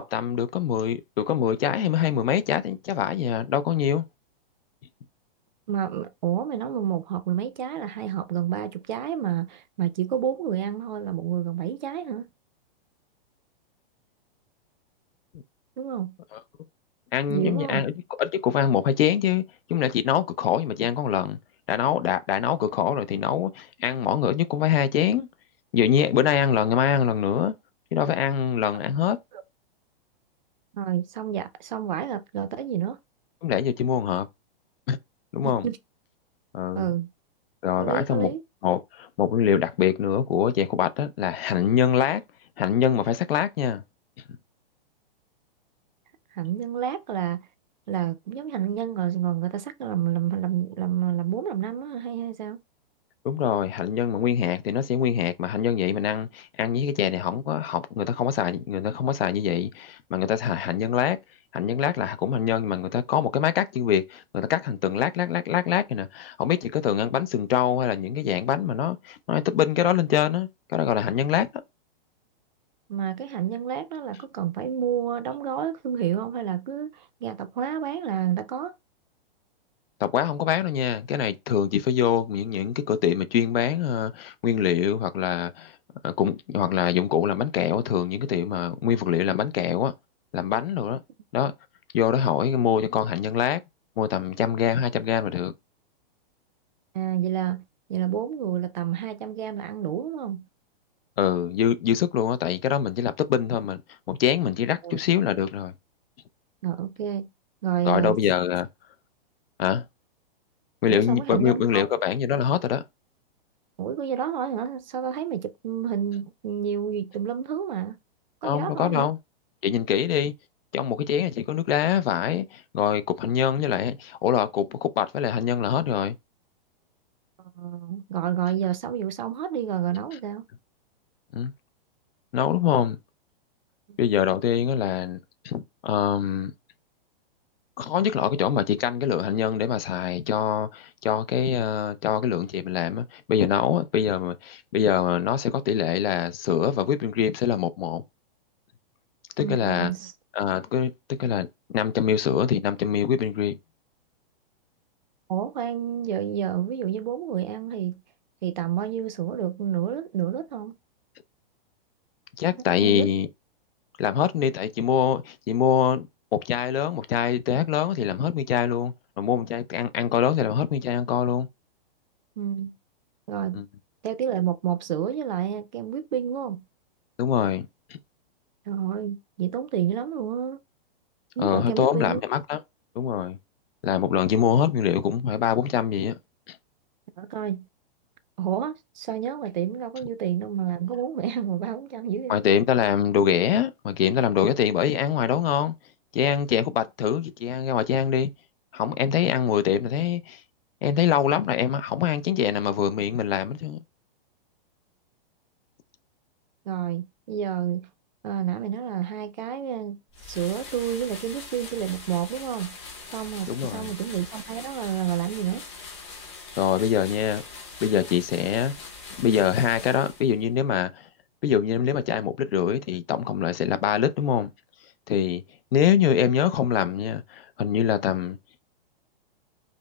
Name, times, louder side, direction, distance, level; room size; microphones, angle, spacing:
voice 1, 0.0-4.0 16.3-16.4 17.1-17.9 18.2-19.4 19.7-21.4 21.7-25.3 25.7-27.5 27.9-29.2 33.4-34.3 34.9-35.0 35.3-35.7 36.5-36.9 37.6-38.3 38.6-42.2 42.6-43.8 53.2-61.2 61.5-71.5 80.0-85.7 86.0-89.9 90.3-91.0 91.3-91.5 91.9-93.6 94.0-95.5 101.2-103.8 104.1-105.7 107.8-108.7 109.6-109.8 110.8-112.8 118.4-119.2 119.6-120.3 120.7-126.2 131.3-131.5 132.3-133.0 134.0-135.2 135.4-136.5 137.8-148.0 149.4-149.9 150.3-151.5 151.7-153.6 162.4-163.3 164.0-166.1 166.3-171.5 173.5-173.6 177.2-178.0 181.4-182.6 183.0-183.4 183.8-186.2 186.5-186.6 192.3-195.7 196.1-198.3 198.7-200.4 200.8-203.8 213.5-213.9 216.6-217.4 217.8-218.8 219.2-221.1 221.4-224.5 225.1-225.4 225.7-228.4, left 9 dB, 70° left, 0.5 m, -24 dB
voice 2, 5.7-12.3 15.8-16.2 17.3-17.9 30.7-33.0 35.4-35.8 36.7-37.1 37.8-38.4 46.3-47.5 47.9-52.6 72.9-78.7 96.9-97.6 97.9-100.5 104.8-105.0 106.6-107.3 107.6-108.2 110.9-112.0 113.8-118.0 118.4-119.1 127.6-130.4 133.9-134.0 149.4-150.1 155.3-158.0 158.4-160.7 162.8-163.1 172.4-172.7 173.3-173.6 174.0-176.6 178.7-180.6 181.4-182.2 187.2-187.7 188.4-192.4 206.7-207.9 208.2-210.0 210.2-212.8 213.1-215.6, right 10 dB, 50° right, 0.4 m, -29 dB
sound 1, 210.1-220.5, left 4 dB, 30° left, 0.7 m, -42 dB
5.0 x 2.0 x 2.2 m
hypercardioid pair, 175°, 30 cm